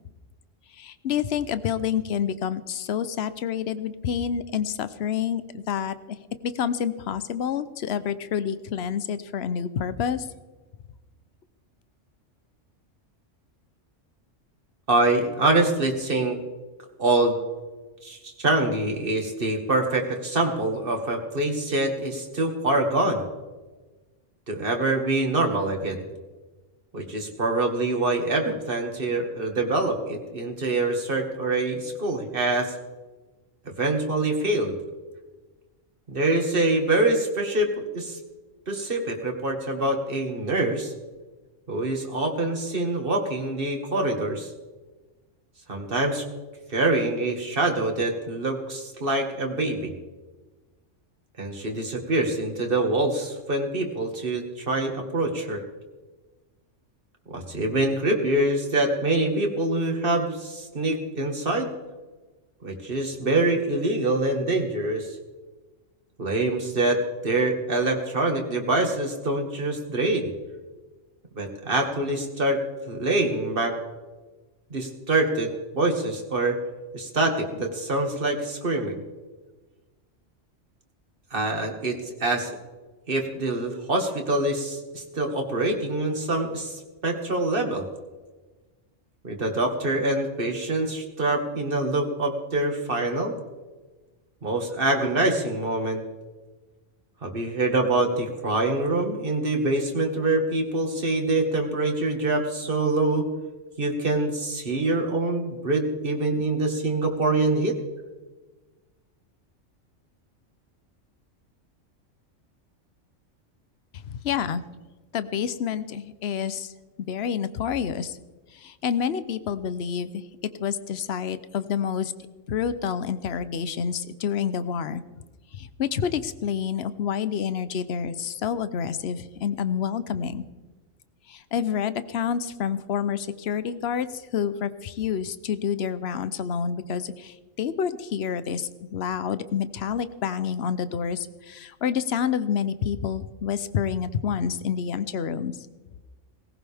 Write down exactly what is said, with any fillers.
Do you think a building can become so saturated with pain and suffering that it becomes impossible to ever truly cleanse it for a new purpose? I honestly think Old Changi is the perfect example of a place that is too far gone to ever be normal again, which is probably why every plan to uh, develop it into a resort or a school has eventually failed. There is a very specific, specific report about a nurse who is often seen walking the corridors, sometimes carrying a shadow that looks like a baby, and she disappears into the walls when people to try approach her. What's even creepier is that many people who have sneaked inside, which is very illegal and dangerous, claims that their electronic devices don't just drain, but actually start playing back distorted voices or static that sounds like screaming. Uh, it's as if the hospital is still operating on some spectral level, with the doctor and patients trapped in a loop of their final, most agonizing moment. Have you heard about the crying room in the basement where people say the temperature drops so low you can see your own breath even in the Singaporean heat? Yeah, the basement is very notorious, and many people believe it was the site of the most brutal interrogations during the war, which would explain why the energy there is so aggressive and unwelcoming. I've read accounts from former security guards who refused to do their rounds alone because they would hear this loud metallic banging on the doors or the sound of many people whispering at once in the empty rooms.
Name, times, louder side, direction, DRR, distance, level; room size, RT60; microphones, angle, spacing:
voice 1, 0.7-6.2 6.4-10.3 113.9-114.6 115.1-116.7 117.0-118.2 118.5-120.2 120.6-122.1 122.5-125.0 125.5-130.4 131.3-145.6, left 8 dB, 60° left, 13 dB, 1.0 m, -28 dB
voice 2, 14.9-16.4 17.0-17.3 18.0-23.2 24.5-26.1 26.9-32.7 33.7-34.8 36.1-38.2 38.7-40.9 41.7-44.5 45.7-46.2 46.7-49.9 51.4-55.6 57.3-61.7 62.6-65.2 66.2-70.3 71.4-72.6 72.9-73.8 74.7-75.5 75.7-76.6 76.9-79.0 81.3-82.6 83.1-87.9 89.2-93.3 94.4-96.0 97.2-103.3 103.8-107.8, right 2 dB, 45° right, 3 dB, 2.2 m, -25 dB
19.0 x 17.0 x 3.5 m, 1.2 s
omnidirectional pair, 1.3 m